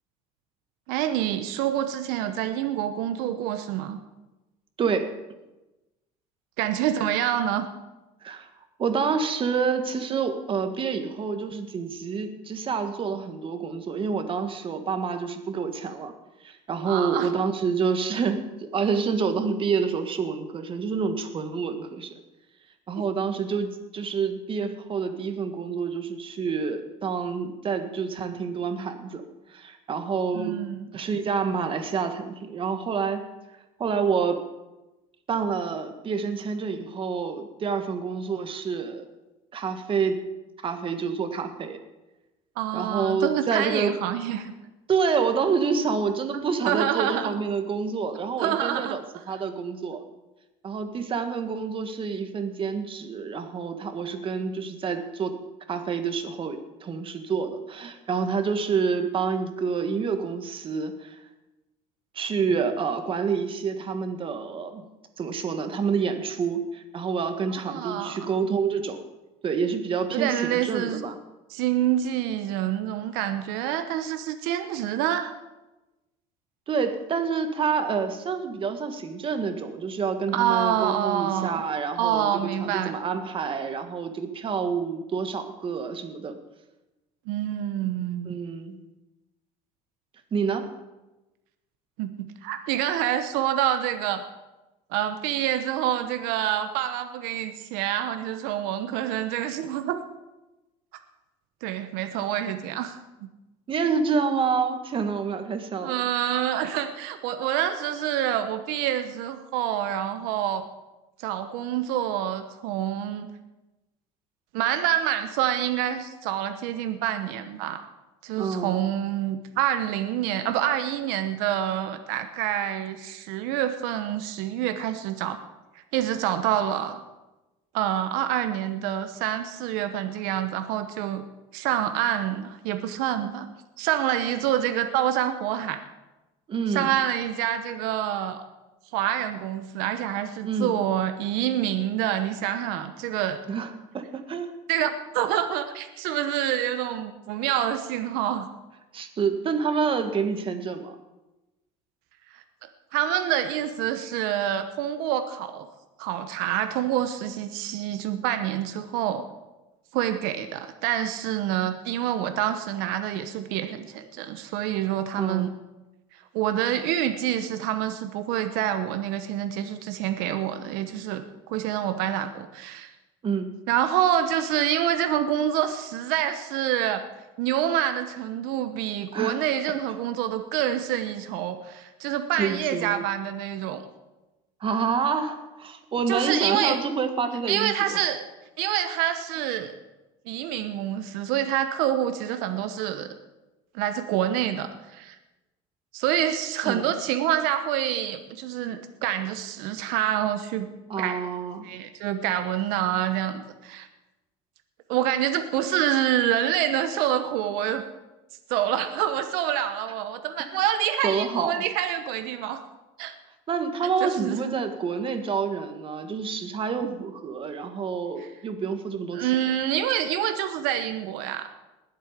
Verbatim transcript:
哎，你说过之前有在英国工作过是吗？对，感觉怎么样呢？我当时其实呃毕业以后就是紧急之下做了很多工作，因为我当时我爸妈就是不给我钱了，然后我啊，当时就是，而且甚至我当时毕业的时候是文科生，就是那种纯文科生，然后我当时就就是毕业后的第一份工作就是去当在就餐厅端盘子，然后嗯是一家马来西亚餐厅，然后后来后来我办了毕业生签证以后，第二份工作是咖啡咖啡就做咖啡，然啊，都后是餐饮在这个，行业。对，我当时就想我真的不想再做这方面的工作，然后我一边在找其他的工作。然后第三份工作是一份兼职，然后他我是跟就是在做咖啡的时候同时做的，然后他就是帮一个音乐公司去呃管理一些他们的怎么说呢，他们的演出，然后我要跟场地去沟啊，通这种，对，也是比较有偏行点类似政的吧。经纪人那种感觉，但是是兼职的。对，但是他呃像是比较像行政那种，就是要跟哦他们沟通一哦下，然后这哦，个明白。场地怎么安排，然后这个票务多少个什么的。嗯，嗯，你呢？你刚才说到这个，呃，毕业之后这个爸妈不给你钱，然后你是从文科生，这个是吗？对，没错，我也是这样。你也是这样吗？天呐，我们俩太像了。嗯，我我当时是我毕业之后，然后找工作，从满打满算应该是找了接近半年吧，就是嗯从二零年啊不二一年的大概十月份十一月开始找，一直找到了呃二二年的三四月份这个样子，然后就上岸也不算吧，上了一座这个刀山火海。上岸了嗯一家这个华人公司，而且还是嗯，做移民的。你想想，这个这个是不是有种不妙的信号？是，但他们给你签证吗？他们的意思是通过考考察，通过实习期，就半年之后会给的。但是呢，因为我当时拿的也是毕业生签证，所以说他们嗯我的预计是他们是不会在我那个签证结束之前给我的，也就是会先让我白打工。嗯然后就是因为这份工作实在是牛马的程度比国内任何工作都更胜一筹，就是半夜加是班的那种。啊，我就是因难以想象这会为发生在因为他是英国。因为他是移民公司，所以他客户其实很多是来自国内的。所以很多嗯情况下会就是赶着时差，然后去改东啊，西，就是改文档啊这样子。我感觉这不是人类能受的苦，我就走了，我受不了了，我我的妈，我要离开走得英国，我离好。开这个鬼地方。那你他们为什么不会就是在国内招人呢？就是时差又符合，然后又不用付这么多钱。嗯，因为因为就是在英国呀。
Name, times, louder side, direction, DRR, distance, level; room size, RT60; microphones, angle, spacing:
voice 1, 0.9-4.0 6.6-7.7 16.9-17.3 30.3-30.8 42.6-44.5 46.3-47.3 48.4-49.0 67.7-68.3 70.1-71.0 71.5-75.3 80.3-81.6 82.0-83.0 87.3-88.3 92.0-94.2 94.9-100.0 101.6-103.0 105.8-110.6 111.2-113.3 114.5-117.9 118.2-125.4 125.9-127.0 127.7-131.2 131.5-133.5 133.8-135.8 136.7-138.4 138.9-143.4 144.7-148.5 152.3-152.4 152.9-155.7 156.0-159.2 159.9-165.5 166.3-172.9 173.7-177.0 177.4-183.8 186.1-186.8 187.5-188.3 188.6-189.7 190.3-193.1 193.7-195.1 195.9-200.7 201.0-201.2 201.6-203.9 204.9-207.8 208.5-212.6 213.0-213.1 214.0-214.6 216.8-216.9 218.2-218.3 219.1-221.5, right 11 dB, 80° right, 8 dB, 1.0 m, -27 dB
voice 2, 4.8-5.2 8.2-8.5 8.8-16.1 16.4-22.1 22.9-29.2 29.5-30.6 30.9-33.3 33.8-34.4 35.3-39.0 39.5-40.2 40.6-41.8 42.7-44.0 44.9-49.0 49.3-50.0 50.6-55.4 55.7-61.2 62.1-64.9 65.2-69.0 69.4-71.2 76.7-86.4 88.2-88.8 90.3-90.7 103.7-106.0 118.4-118.8 136.5-136.9 140.4-140.8 143.5-144.5 148.9-151.0 165.2-165.5 173.2-173.5 179.1-179.4 182.4-183.0 184.6-188.0 196.6-196.9 200.9-201.7 211.0-211.6 213.5-219.3, right 5 dB, 35° right, 7 dB, 1.6 m, -28 dB
20.5 x 8.0 x 5.1 m, 1.0 s
cardioid pair, 115°, 15 cm